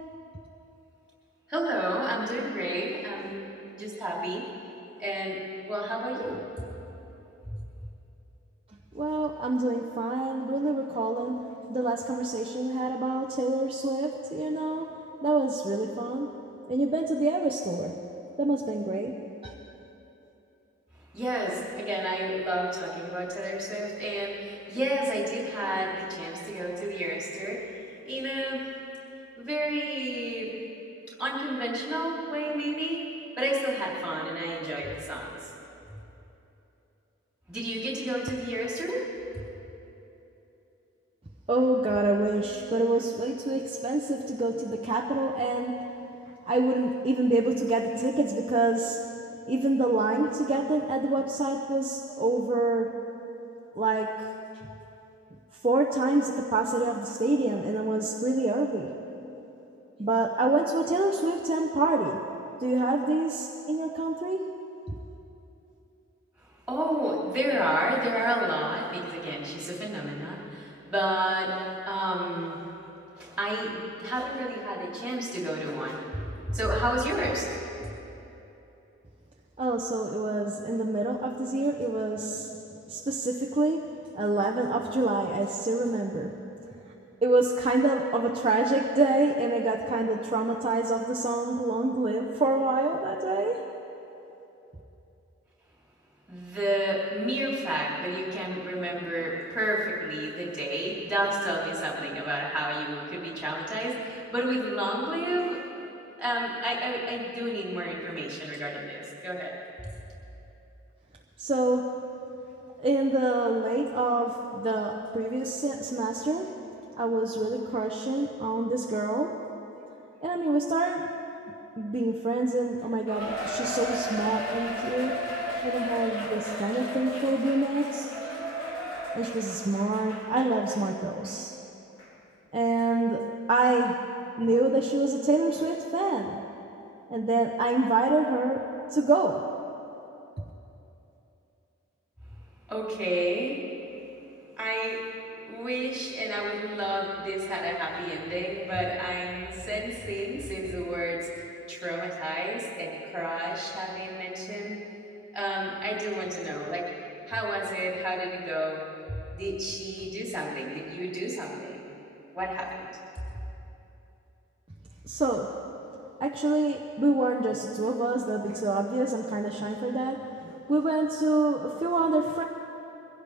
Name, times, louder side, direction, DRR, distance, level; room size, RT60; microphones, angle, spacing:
voice 1, 1.5-3.4 3.8-4.4 5.0-5.4 5.7-6.4 21.1-27.8 28.0-28.7 29.4-30.5 31.2-33.0 33.4-35.4 37.5-39.0 66.7-71.5 71.9-72.6 73.2-77.5 96.3-105.6 106.2-109.5 142.7-143.6 144.6-145.0 145.4-154.8 155.3-156.9 157.3-158.8 159.1-161.9 162.3-162.8, right 1 dB, 5° right, -6 dB, 3.4 m, -31 dB
voice 2, 8.9-11.4 11.7-14.9 15.2-16.3 16.7-18.0 18.4-19.1 19.4-19.5 41.5-45.8 46.5-49.0 49.5-52.9 53.7-54.3 55.6-58.9 60.0-62.2 62.6-64.5 79.6-82.5 82.9-83.8 84.1-86.3 87.2-93.6 111.4-111.9 112.8-116.5 117.0-119.3 120.2-121.0 121.8-125.2 125.6-128.1 129.1-131.5 132.5-133.2 133.5-134.0 134.4-136.4 137.1-138.7 138.9-139.4 165.1-165.5 166.2-172.4, right 2 dB, 25° right, 0 dB, 0.6 m, -27 dB
Cheering, 123.1-130.8 131.2-131.3 132.0-132.1, equal, 90° left, 3.7 m, -34 dB
23.0 x 16.5 x 3.5 m, 3.0 s
head